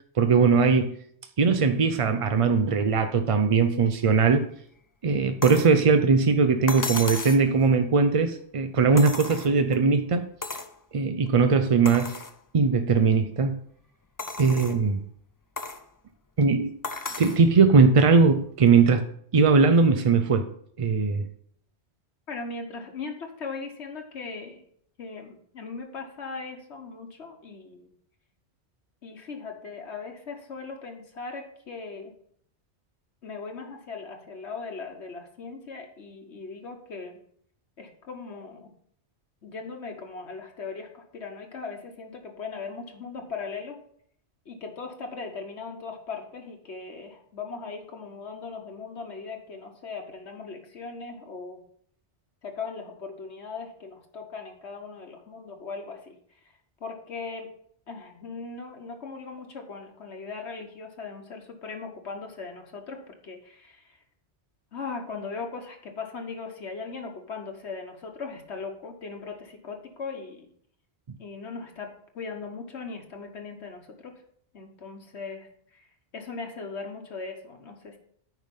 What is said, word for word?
porque bueno, hay, y uno se empieza a armar un relato también funcional. Eh, por eso decía al principio que tengo como depende cómo me encuentres, eh, con algunas cosas soy determinista eh, y con otras soy más indeterminista. Eh, y te, te quiero comentar algo que mientras iba hablando me, se me fue. Eh, bueno, mientras, mientras te voy diciendo que, que a mí me pasa eso mucho y, y fíjate, a veces suelo pensar que me voy más hacia el, hacia el lado de la, de la ciencia y, y digo que es como, yéndome como a las teorías conspiranoicas, a veces siento que pueden haber muchos mundos paralelos y que todo está predeterminado en todas partes y que vamos a ir como mudándonos de mundo a medida que, no sé, aprendamos lecciones o se acaben las oportunidades que nos tocan en cada uno de los mundos o algo así. Porque no, no comulgo mucho con, con la idea religiosa de un ser supremo ocupándose de nosotros, porque ah, cuando veo cosas que pasan digo, si hay alguien ocupándose de nosotros está loco, tiene un brote psicótico y, y no nos está cuidando mucho ni está muy pendiente de nosotros. Entonces eso me hace dudar mucho de eso. No sé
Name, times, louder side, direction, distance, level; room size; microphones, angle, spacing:
voice 1, 0.2-1.0 1.4-4.5 5.0-10.3 10.9-12.2 12.5-13.6 14.4-15.0 16.4-16.7 17.2-19.0 19.3-20.5 20.8-21.3, right 4 dB, 45° right, 0.4 m, -20 dB
sound 1, 5.4-5.7 6.7-7.5 9.0-9.8 10.4-10.7 11.3-11.4 11.8-12.3 13.0-13.1 14.2-14.8 15.6-15.8 16.8-17.4 18.7-18.8, left 3 dB, 30° left, 0.3 m, -34 dB
voice 2, 22.3-24.6 25.0-27.9 29.0-32.1 33.2-37.2 37.8-38.7 39.4-43.8 44.5-51.6 52.4-56.2 56.8-57.5 57.9-64.0 64.7-70.5 71.2-74.1 74.5-75.9 76.1-78.0, left 4 dB, 70° left, 1.4 m, -39 dB
9.3 x 5.2 x 5.3 m
omnidirectional pair, 1.2 m